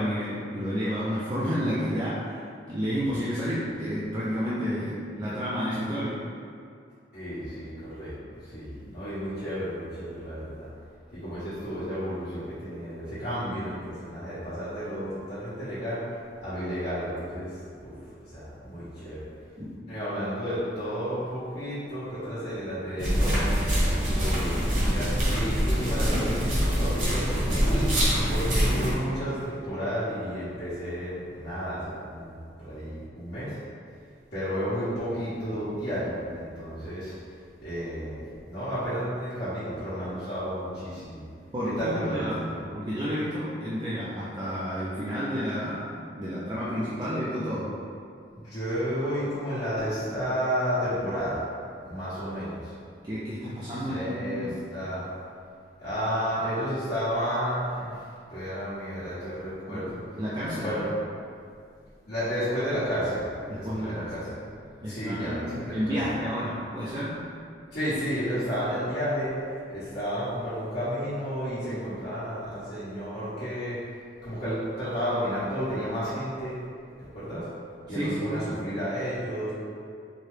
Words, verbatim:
me lo lleva de una forma en la que ya le es imposible salir, porque prácticamente la trama es igual. Sí, sí, correcto, sí. No, y muy chévere, muy chévere, la verdad. Y como dices tú, esa evolución que tiene él, ese cambio en el personaje de pasar de lo totalmente legal a lo ilegal. Entonces, uff, o sea, muy chévere. Y hablando de todo un poquito, ¿qué otra serie la de muchas temporadas y empecé nada, hace como por ahí un mes, pero veo muy poquito diario, entonces, eh, no, apenas voy en el camino, pero me ha gustado muchísimo. ¿Qué ¿Por tal te dónde la parece? ves? Porque yo la he visto entera, hasta el final de la, de la trama principal, he visto todo. Yo voy como en la de esta temporada, más o menos. ¿Qué, qué está pasando? Esta. Ah, ellos estaban. Espérame, a ver si recuerdo. La cárcel. Bueno, la, después de la cárcel. Después de Después la de la cárcel. cárcel. Sí, ya me Están hice en recuerdo. viaje ahora, ¿puede ser? Sí, sí, ellos estaban en viaje, estaban como en un camino y se encontraban al señor que como que él trataba de dominar todo, tenía más gente, ¿te acuerdas? Y él Sí, los sí, pone a claro. sufrir a ellos.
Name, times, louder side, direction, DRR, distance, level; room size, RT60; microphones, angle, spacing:
voice 1, 0.0-2.4 2.7-6.2 19.6-19.8 41.5-42.4 42.7-47.7 53.0-54.6 59.7-59.8 60.2-60.7 63.5-64.1 64.8-67.2 77.9-78.3, equal, 25° right, -9 dB, 0.4 m, -30 dB
voice 2, 7.1-8.1 8.4-10.7 11.1-16.0 16.4-17.9 18.2-19.2 19.9-32.3 32.7-33.6 34.3-37.1 37.6-41.2 41.6-42.5 48.3-51.4 51.8-52.7 53.7-55.1 55.8-58.0 58.3-60.0 60.6-60.9 62.1-63.2 63.5-64.3 64.7-66.0 67.7-69.3 69.7-73.8 74.2-76.5 77.1-77.5 77.9-79.5, equal, 70° left, -16 dB, 1.4 m, -32 dB
sound 1, 23.0-28.9, equal, 50° right, 1.0 m, -24 dB
4.6 x 2.2 x 3.2 m, 2.3 s
head